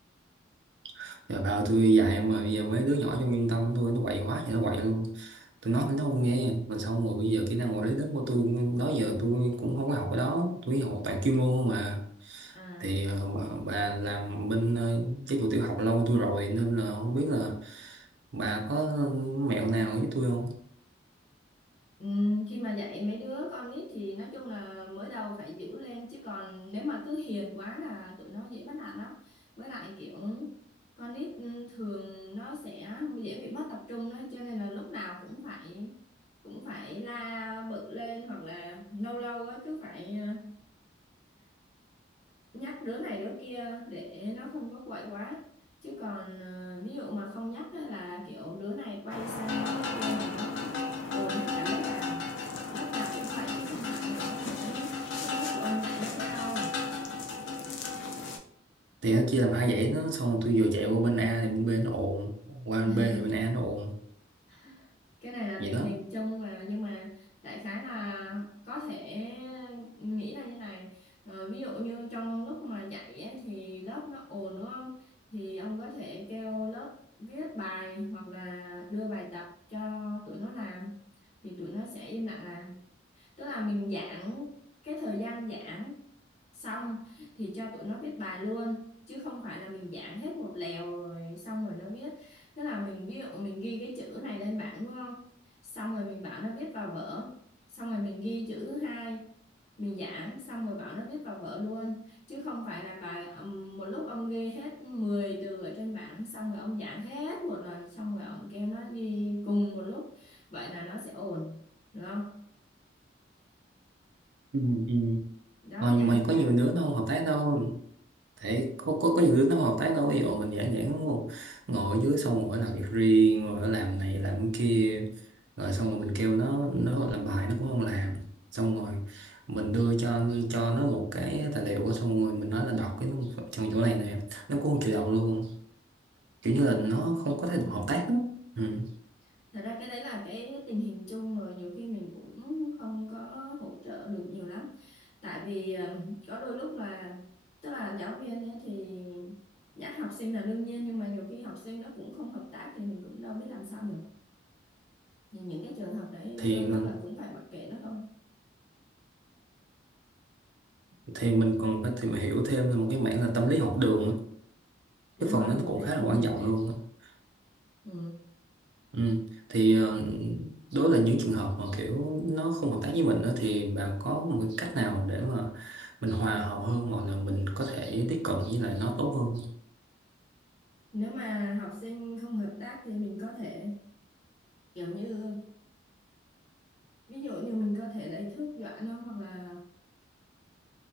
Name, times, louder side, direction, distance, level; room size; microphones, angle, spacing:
voice 1, 0.9-18.1 18.3-20.6 59.0-64.0 65.6-65.9 114.5-115.2 115.8-117.8 118.4-125.1 125.6-128.2 128.5-135.5 136.4-138.3 138.6-138.9 156.4-156.9 161.1-164.2 165.2-167.1 168.9-169.2 169.5-179.5, right 2 dB, 70° right, 0.5 m, -28 dB
voice 2, 12.5-13.0 22.0-30.6 31.0-35.9 36.4-40.6 42.5-45.4 45.8-50.7 51.1-52.3 52.7-56.8 62.8-63.4 64.5-64.9 65.2-76.9 77.2-81.0 81.4-82.8 83.1-84.5 84.8-86.0 86.5-95.2 95.7-97.3 97.7-99.3 99.8-111.6 111.9-112.4 115.6-116.5 137.6-137.9 139.5-147.3 147.6-149.4 149.8-154.1 155.3-158.1 165.2-166.7 167.8-168.3 180.9-183.8 184.7-185.5 187.1-189.7, left 1 dB, 40° left, 0.6 m, -37 dB
sound 1, 49.1-58.4, left 4 dB, 90° left, 0.4 m, -34 dB
2.9 x 2.2 x 2.6 m
head